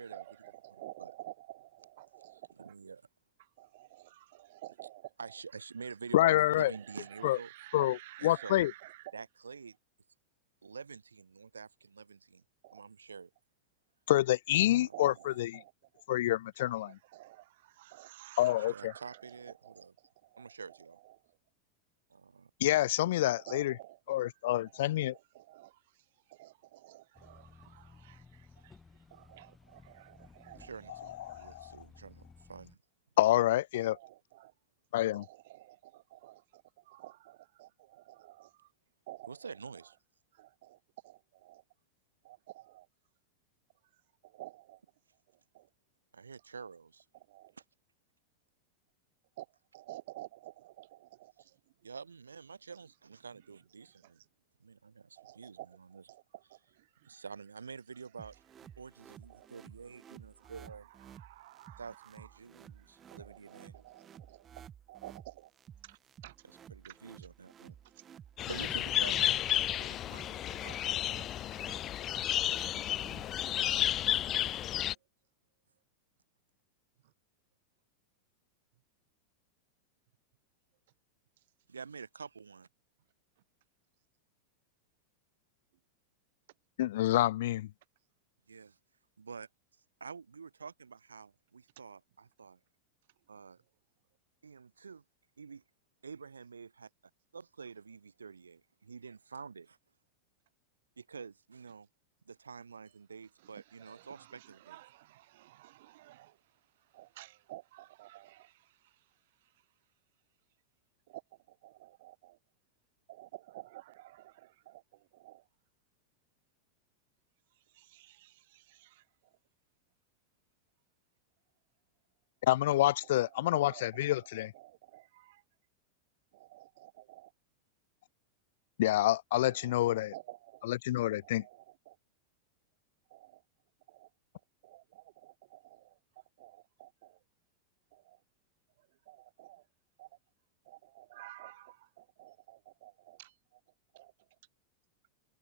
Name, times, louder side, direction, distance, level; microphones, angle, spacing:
voice 1, 0.0-2.8 3.4-5.4 6.3-9.2 12.6-12.9 14.5-16.1 16.6-21.4 23.2-31.9 33.7-34.5 35.1-38.7 39.1-39.5 39.7-39.9 40.3-41.6 42.2-42.9 43.8-44.8 45.3-45.7 47.1-47.6 49.4-51.9 53.3-54.3 55.2-57.2 59.3-59.5 60.4-62.4 62.6-64.5 64.9-65.5 65.8-66.4 66.8-67.0 67.8-68.0 68.4-68.5 69.5-70.0 70.5-70.7 71.5-71.9 72.5-73.1 73.9-75.1 77.0-77.1 81.4-81.5 103.4-109.7 111.1-112.4 113.1-115.5 117.5-119.4 123.0-125.4 126.3-127.3 129.4-130.7 131.2-132.0 133.1-133.4 133.9-134.1 134.6-137.2 137.9-138.2 138.8-139.7 140.0-140.2 140.6-143.6 143.9-144.4, right 17 dB, 55° right, 2.6 m, -53 dB
voice 2, 2.6-3.0 5.2-7.5 8.2-8.6 9.1-9.8 10.6-12.4 12.7-13.3 14.8-14.9 18.6-19.9 20.4-21.0 22.1-22.5 30.6-32.8 33.2-33.3 39.3-40.0 46.1-47.1 51.8-54.2 54.6-55.6 55.9-56.0 57.1-58.4 58.8-60.9 61.8-63.9 66.7-67.8 68.5-69.5 69.8-70.8 74.7-74.8 81.7-82.7 88.5-88.8 89.2-89.5 90.0-92.6 93.3-93.6 94.4-95.0 95.4-95.6 96.0-96.9 97.3-99.8 101.0-101.9 102.3-104.8, right 5 dB, 75° right, 4.1 m, -48 dB
voice 3, 6.1-6.7 7.2-7.4 7.7-8.0 8.2-8.7 14.1-15.5 16.1-16.9 18.4-18.9 22.6-23.7 24.1-25.1 31.3-31.7 33.2-34.0 34.9-35.2 86.8-87.7 122.5-124.5 128.8-130.1 130.7-131.4, left 14 dB, 55° left, 0.6 m, -27 dB
Parking Lot Ambience, 27.1-32.7, left 4 dB, 15° left, 5.6 m, -58 dB
sound 1, 58.2-74.2, right 8 dB, 25° right, 2.1 m, -54 dB
sound 2, 68.4-74.9, left 12 dB, 30° left, 0.9 m, -32 dB
figure-of-eight pair, 90°, 0 cm